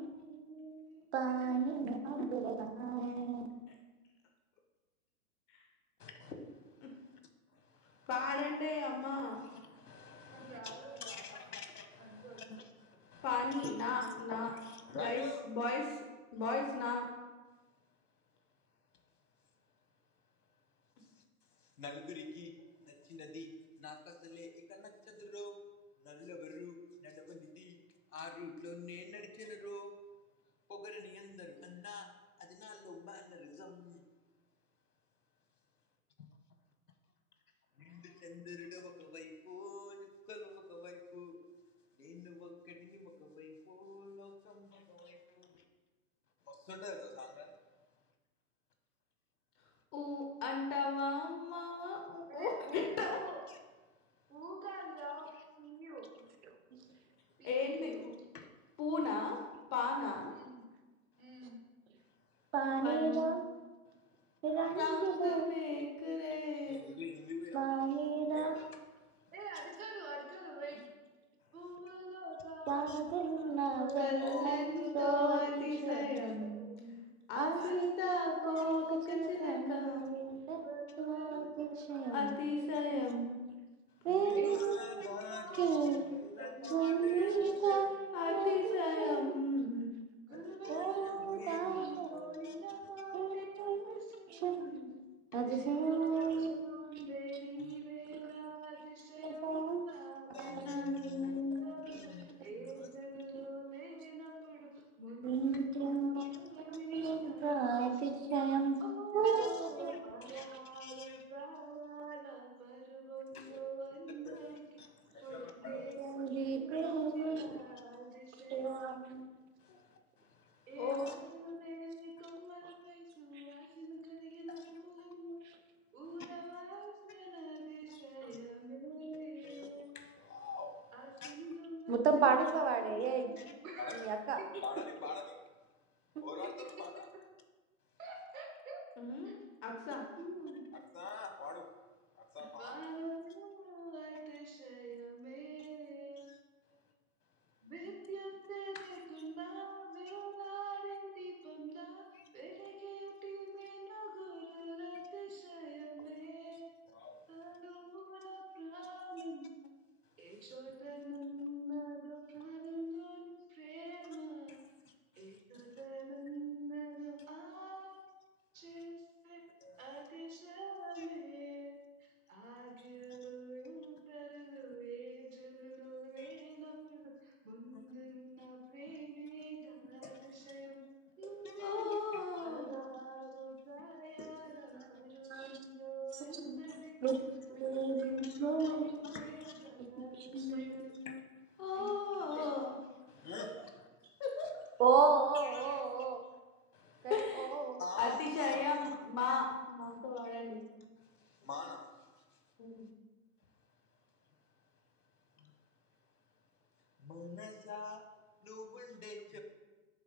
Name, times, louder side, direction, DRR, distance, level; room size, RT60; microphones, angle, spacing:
voice 1, 0.2-1.6 10.3-11.4 12.0-12.4 52.3-53.4 54.3-55.2 55.6-56.0 57.4-58.0 60.3-60.7 61.2-61.6 69.3-70.8 71.5-75.0 75.9-77.1 77.5-79.0 80.6-83.0 84.3-84.8 85.3-87.6 88.0-89.1 90.3-94.9 95.4-108.3 108.8-114.6 115.2-115.4 115.7-119.1 120.7-125.4 125.9-129.9 130.9-134.0 134.4-134.5 138.0-138.8 139.2-139.3 139.9-140.6 142.6-146.2 146.7-146.8 147.6-152.0 152.3-156.7 157.3-159.5 160.2-164.6 165.2-168.0 168.5-169.4 169.8-171.7 172.3-180.8 181.2-181.9 182.4-187.0 187.5-187.6 187.9-191.2 191.7-191.9 192.2-192.4, right 2 dB, 75° right, 0 dB, 2.2 m, -47 dB
voice 2, 1.1-3.5 62.5-63.4 64.4-65.5 67.5-68.6 72.7-76.2 77.4-80.7 81.0-82.3 84.0-84.8 85.6-86.0 86.7-87.9 88.2-89.4 90.7-92.1 93.1-94.0 94.4-94.7 95.3-96.6 99.2-99.8 100.4-100.6 103.3-103.5 105.2-106.3 106.6-108.8 109.1-109.5 109.8-109.9 116.0-117.6 118.5-119.2 131.9-133.3 133.9-134.4 136.2-136.3 185.3-185.6 186.5-186.6 187.0-187.2 187.5-189.0 190.0-190.1 190.3-190.8 194.8-196.2 197.0-197.8, right 5 dB, 50° right, 6 dB, 0.9 m, -34 dB
voice 3, 6.0-7.2 7.5-8.1 8.8-15.5 21.0-21.2 21.6-22.5 22.8-23.5 23.8-25.6 26.0-27.8 28.1-29.9 30.7-32.1 32.4-34.0 37.8-41.4 42.0-45.6 46.4-47.6 53.5-53.6 58.3-58.5 64.5-65.1 66.7-68.0 68.4-69.3 71.4-71.6 72.9-73.0 74.2-74.6 78.6-78.7 83.9-88.1 90.3-92.5 97.6-97.7 100.3-101.6 101.9-103.0 106.2-106.4 109.2-111.2 113.3-113.6 114.2-115.9 119.6-120.7 121.1-121.2 124.5-124.7 126.2-126.3 127.9-128.4 129.4-129.7 129.9-131.3 133.4-134.1 134.5-135.4 136.2-137.1 140.7-141.7 142.1-142.8 146.2-146.4 148.7-148.8 152.1-152.2 156.9-157.2 160.0-160.5 160.8-161.0 164.6-165.8 169.6-169.8 170.9-171.1 172.8-173.1 176.2-176.3 177.7-177.9 178.4-178.5 180.0-180.2 180.5-180.6 181.2-182.6 184.2-184.3 186.7-186.8 187.1-187.2 188.2-189.5 191.1-191.2 191.7-191.9 193.1-193.9 195.3-195.8 196.7-197.1 197.8-198.9 201.0-202.4 205.4-205.5 207.0-208.0 208.4-209.4, left 4 dB, 90° left, 6 dB, 1.2 m, -48 dB
voice 4, 8.1-9.4 13.2-14.5 14.9-16.0 16.3-17.1 49.9-53.2 57.4-58.1 58.8-59.4 59.7-60.3 62.8-63.3 64.7-66.8 74.0-76.6 77.3-80.0 82.1-83.3 88.1-89.9 100.7-101.7 119.7-119.8 120.8-121.1 139.0-140.0 181.6-182.7 191.6-192.7 194.2-194.5 197.1-197.5 198.0-200.6 202.6-202.9, left 3 dB, 20° left, 2 dB, 0.4 m, -36 dB
7.3 x 3.5 x 5.1 m, 1.2 s
hypercardioid pair, 130°, 43 cm